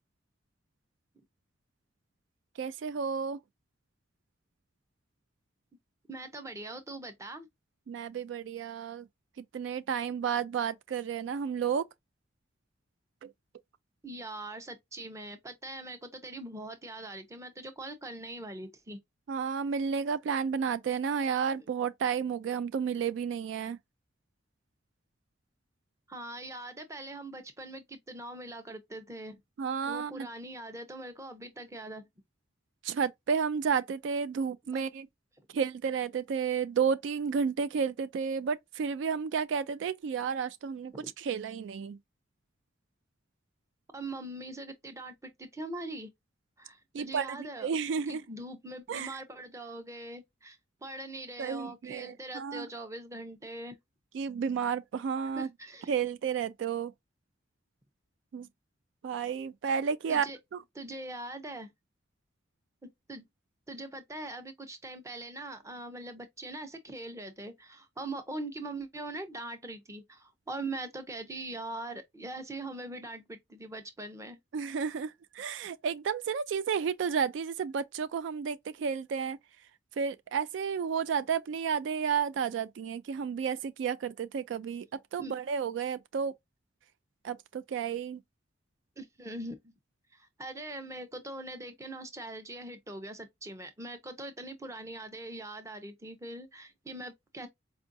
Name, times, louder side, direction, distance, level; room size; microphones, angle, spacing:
voice 1, 2.6-3.4 7.9-9.1 9.4-11.8 13.2-13.3 19.3-23.8 29.6-30.3 32.8-35.1 35.5-42.0 46.9-48.2 48.9-49.1 51.4-52.7 54.1-55.5 55.9-56.9 58.3-58.5 59.0-60.3 60.5-60.6 74.5-79.4 80.0-84.9 85.1-86.3 87.2-88.2, right 6 dB, 70° right, 0.3 m, -32 dB
voice 2, 6.1-7.5 14.0-19.0 26.1-29.4 29.9-32.1 34.7-34.8 35.4-35.5 40.9-41.1 43.9-46.1 46.6-47.7 48.1-53.8 55.4-55.9 60.1-60.4 60.7-61.7 62.8-63.3 63.7-74.4 85.2-85.3 89.0-89.7 90.1-97.5, right 2 dB, 15° right, 0.6 m, -42 dB
4.6 x 2.4 x 2.5 m
head